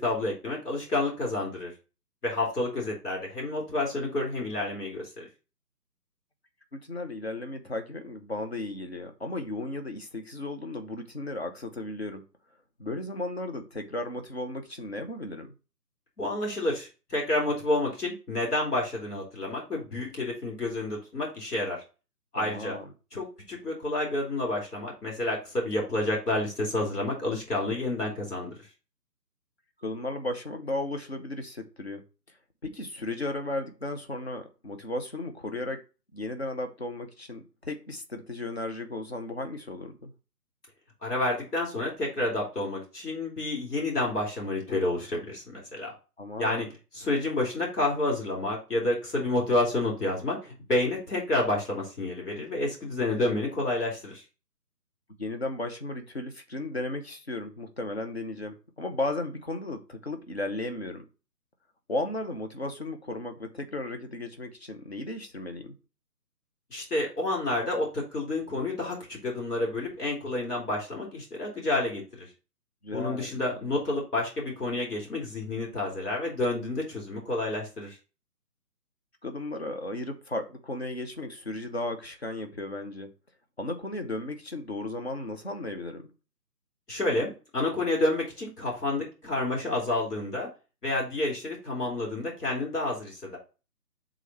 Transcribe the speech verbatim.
tablo eklemek alışkanlık kazandırır ve haftalık özetlerde hem motivasyonu korur hem ilerlemeyi gösterir. Rutinlerle ilerlemeyi takip etmek bana da iyi geliyor. Ama yoğun ya da isteksiz olduğumda bu rutinleri aksatabiliyorum. Böyle zamanlarda tekrar motive olmak için ne yapabilirim? Bu anlaşılır. Tekrar motive olmak için neden başladığını hatırlamak ve büyük hedefini göz önünde tutmak işe yarar. Ayrıca Tamam. çok küçük ve kolay bir adımla başlamak, mesela kısa bir yapılacaklar listesi hazırlamak alışkanlığı yeniden kazandırır. Kadınlarla başlamak daha ulaşılabilir hissettiriyor. Peki sürece ara verdikten sonra motivasyonumu koruyarak yeniden adapte olmak için tek bir strateji önerecek olsan bu hangisi olurdu? Ara verdikten sonra tekrar adapte olmak için bir yeniden başlama ritüeli oluşturabilirsin mesela. Yani Tamam. sürecin başına kahve hazırlamak ya da kısa bir motivasyon notu yazmak beyne tekrar başlama sinyali verir ve eski düzene dönmeni kolaylaştırır. Yeniden başlama ritüeli fikrini denemek istiyorum. Muhtemelen deneyeceğim. Ama bazen bir konuda da takılıp ilerleyemiyorum. O anlarda motivasyonumu korumak ve tekrar harekete geçmek için neyi değiştirmeliyim? İşte o anlarda o takıldığın konuyu daha küçük adımlara bölüp en kolayından başlamak işleri akıcı hale getirir. Bunun Güzel. dışında not alıp başka bir konuya geçmek zihnini tazeler ve döndüğünde çözümü kolaylaştırır. Küçük adımlara ayırıp farklı konuya geçmek süreci daha akışkan yapıyor bence. Ana konuya dönmek için doğru zamanı nasıl anlayabilirim? Şöyle, ana konuya dönmek için kafandaki karmaşa azaldığında veya diğer işleri tamamladığında kendini daha hazır hisseder.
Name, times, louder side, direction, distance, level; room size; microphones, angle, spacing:
voice 1, 0.0-1.7 2.2-5.2 16.2-21.8 22.3-22.8 23.1-28.5 41.0-45.9 46.4-46.7 46.9-54.2 66.7-72.3 72.9-78.0 86.9-90.5 90.8-93.4, left 2 dB, 65° left, 3.1 m, -29 dB
voice 2, 6.7-12.2 12.8-15.5 22.4-22.8 29.8-32.4 32.6-35.8 36.1-40.1 46.2-46.6 55.2-61.0 61.9-65.8 72.8-73.3 79.2-83.1 83.6-86.1, left 2 dB, 40° left, 0.9 m, -35 dB
5.2 x 3.8 x 5.4 m
hypercardioid pair, 180°, 49 cm